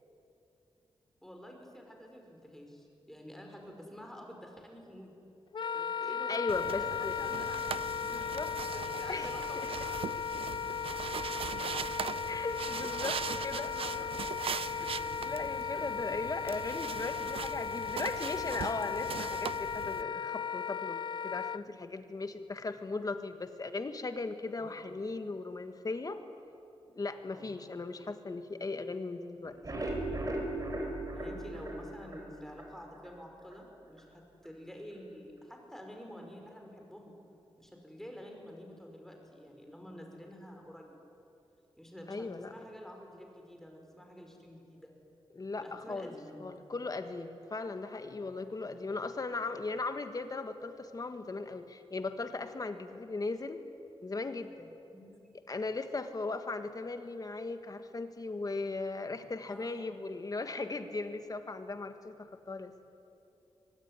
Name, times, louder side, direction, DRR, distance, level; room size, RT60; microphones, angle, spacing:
voice 1, 1.2-5.1 5.7-8.4 8.7-10.9 13.4-15.3 15.7-15.8 24.6-24.8 27.3-27.8 30.8-37.2 37.6-41.0 41.8-44.9 45.6-46.4 48.4-48.5 54.9-55.3 59.5-59.8, equal, 5° left, 2 dB, 5.4 m, -49 dB
Wind instrument woodwind instrument, 5.5-21.6, left 7 dB, 55° left, 0.6 m, -36 dB
voice 2, 6.3-7.2 8.1-8.5 9.1-9.7 10.0-10.1 12.3-13.7 14.4-14.7 15.2-26.2 26.9-29.6 42.1-42.5 45.3-46.1 46.4-53.6 54.0-54.7 55.5-62.7, left 3 dB, 40° left, 8 dB, 1.7 m, -38 dB
sound 1, 6.5-20.0, right 7 dB, 70° right, 0.5 m, -40 dB
sound 2, 29.4-32.7 33.0-33.1 33.5-33.6 34.0-34.1, right 1 dB, 40° right, 4.4 m, -37 dB
24.0 x 19.5 x 9.7 m, 2.7 s
wide cardioid pair, 90°, 10 cm